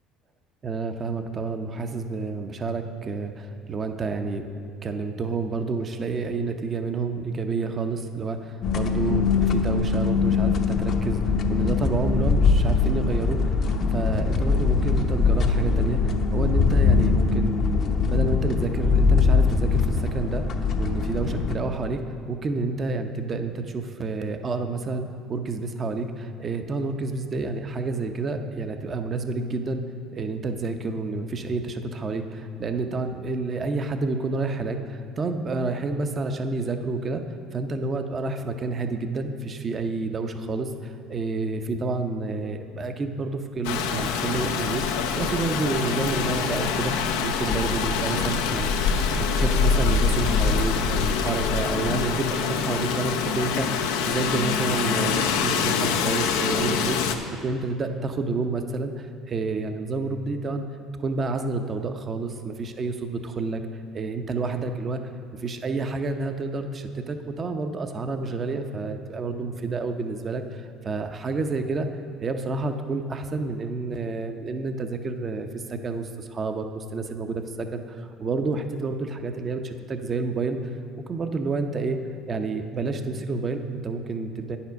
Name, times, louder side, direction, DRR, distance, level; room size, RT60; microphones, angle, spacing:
voice 1, 0.6-4.5 4.8-20.5 20.8-22.0 22.3-29.8 30.1-37.2 37.5-48.7 49.1-60.6 61.0-63.6 63.9-65.0 65.3-71.9 72.2-80.7 81.1-82.0 82.3-84.6, right 3 dB, 40° right, 6 dB, 0.7 m, -29 dB
sound 1, 8.6-21.6, left 4 dB, 55° left, 0.8 m, -22 dB
Rain, 43.6-57.2, left 6 dB, 80° left, 0.6 m, -25 dB
9.2 x 7.1 x 5.3 m, 2.2 s
hypercardioid pair, 70°, 0 cm